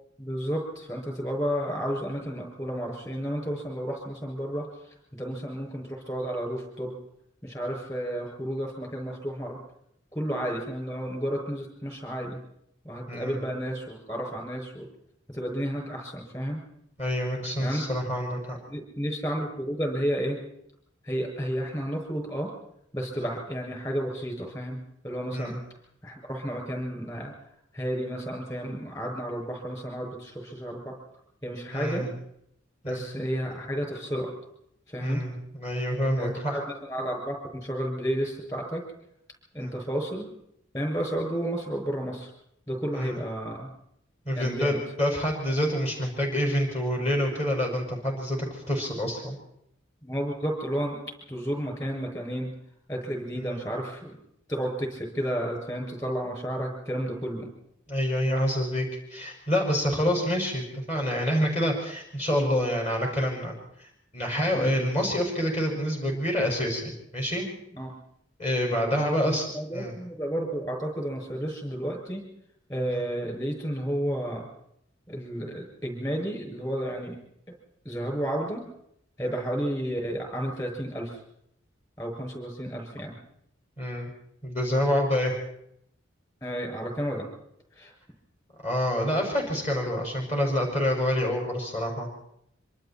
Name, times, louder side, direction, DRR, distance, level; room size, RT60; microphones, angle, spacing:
voice 1, 0.2-4.7 5.2-7.0 7.4-9.6 10.1-12.4 12.8-14.9 15.3-16.6 17.6-17.8 18.7-20.4 21.0-22.5 22.9-24.8 25.0-25.6 26.0-27.3 27.7-30.9 31.4-32.1 32.9-34.3 34.9-35.2 36.2-36.6 36.9-38.8 39.5-40.3 40.7-42.3 42.7-43.7 44.4-44.8 50.0-51.0 51.3-52.5 52.9-54.2 54.5-57.5 64.5-64.7 67.7-67.9 68.9-69.2 69.5-72.2 72.7-74.5 75.1-77.2 77.9-78.6 79.2-81.2 82.0-83.1 86.4-87.3 87.8-87.9, equal, 20° left, 1 dB, 7.0 m, -31 dB
voice 2, 13.1-13.5 17.0-18.6 25.3-25.6 31.7-32.1 32.8-33.0 35.0-36.5 39.6-39.7 42.9-43.2 44.3-49.4 53.3-53.6 57.9-63.5 63.8-67.5 68.4-69.5 69.7-69.9 72.9-73.0 83.8-84.1 84.4-85.3 88.6-92.1, equal, 35° left, -1 dB, 6.3 m, -27 dB
26.5 x 26.0 x 4.5 m, 0.74 s
head